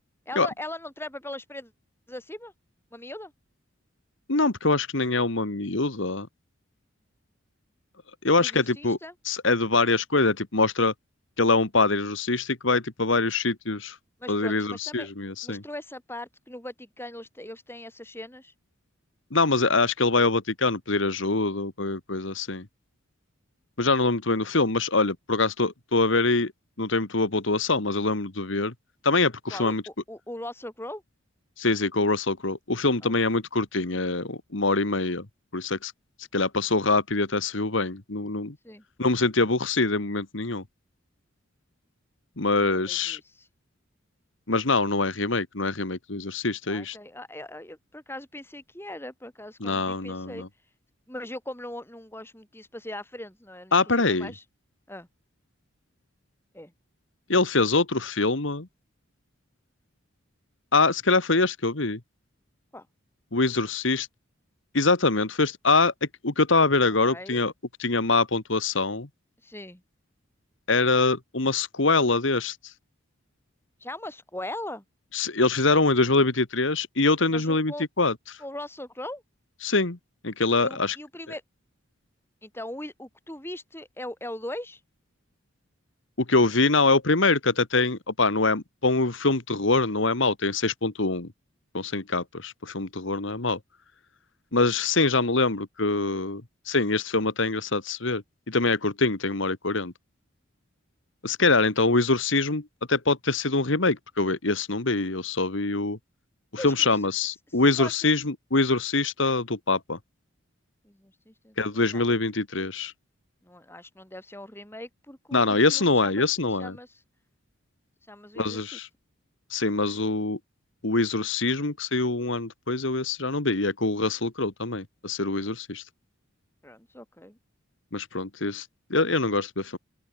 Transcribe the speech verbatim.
Ela, eu... ela não trepa pelas paredes acima? Uma miúda? Não, porque eu acho que nem é uma miúda. Eu acho que é tipo, é de várias coisas, é tipo, mostra que ele é um padre exorcista e que vai tipo a vários sítios mas, fazer pronto, exorcismo e assim. Mostrou essa parte que no Vaticano eles têm, eles têm essas cenas? Não, mas acho que ele vai ao Vaticano pedir ajuda ou qualquer coisa assim. Mas já não lembro muito bem do filme, mas olha, por acaso estou a ver e não tem muito boa pontuação, mas eu lembro de ver. Também é porque Qual, o filme é muito... O, o, o Russell Crowe? Sim, sim, com o Russell Crowe. O filme ah. também é muito curtinho, é uma hora e meia, por isso é que se, se calhar passou rápido e até se viu bem. Não, não, não me senti aborrecido em momento nenhum. Mas... Mas não, não é remake, não é remake do Exorcista, é ah, isto. Okay. Ah, eu, eu, por acaso pensei que era, por acaso não, não, pensei. Não. Mas eu como não, não gosto muito disso, passei à frente, não é? Não ah, peraí. Mais... Ah. É. Ele fez outro filme. Ah, se calhar foi este que eu vi. Qual? O Exorcista. Exatamente, fez... Ah, o que eu estava a ver agora, okay. o, que tinha, o que tinha má pontuação. Sim. Era uma sequela deste. Já uma sequela? Eles fizeram um em dois mil e vinte e três e outra em dois mil e vinte e quatro. Com o Russell Crowe? Sim. Aquela, e, acho e o primeiro... que... Então, o, o que tu viste é, é o dois? O que eu vi, não, é o primeiro, que até tem... Opa, não é... Para um filme de terror não é mau, tem seis ponto um, com cem capas. Para um filme de terror não é mau. Mas sim, já me lembro que... Sim, este filme até é engraçado de se ver. E também é curtinho, tem uma hora e quarenta. Se calhar, então, o Exorcismo até pode ter sido um remake, porque eu esse não vi, eu só vi o... O filme chama-se O Exorcismo, O Exorcista do Papa, que é de dois mil e vinte e três. Não, acho que não deve ser um remake, porque... Não, não, esse não é, esse não é. Chama-se mas, sim, mas o, o Exorcismo, que saiu um ano depois, eu esse já não vi. E é com o Russell Crowe também, a ser o Exorcista. Pronto, ok. Mas pronto, esse, eu, eu não gosto de ver filme.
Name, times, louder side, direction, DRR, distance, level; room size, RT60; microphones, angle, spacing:
voice 1, 0.3-1.7 2.1-2.5 2.9-3.3 8.4-9.1 14.2-15.1 15.4-18.5 29.5-31.0 33.0-33.1 38.6-38.8 42.5-43.5 46.7-50.5 51.1-54.4 54.9-55.1 56.5-56.7 62.7-62.9 67.0-67.4 69.4-69.8 73.8-74.8 77.3-77.9 78.4-79.2 80.6-81.4 82.4-84.8 106.6-107.0 107.6-108.1 110.8-111.6 111.9-112.1 113.4-116.3 116.6-117.0 118.1-118.8 126.6-127.4, left 1 dB, 10° left, 3.6 m, -40 dB
voice 2, 4.3-6.3 8.2-9.0 9.3-10.9 11.4-14.0 14.3-15.6 19.3-22.7 23.8-26.5 26.8-28.7 29.0-29.8 31.6-35.3 35.5-35.9 36.3-38.6 39.0-40.6 42.4-43.2 44.5-47.0 49.6-50.5 53.7-54.3 57.3-58.7 60.7-62.0 63.3-64.1 64.7-65.9 66.2-67.5 67.8-69.1 70.7-72.6 75.1-78.4 79.6-80.0 80.2-81.0 86.3-91.3 91.7-93.6 94.5-99.9 101.2-106.0 106.5-110.0 111.6-112.9 115.3-116.8 118.4-118.9 119.5-120.4 120.8-125.8 127.9-129.8, left 3 dB, 65° left, 1.8 m, -24 dB
open air
head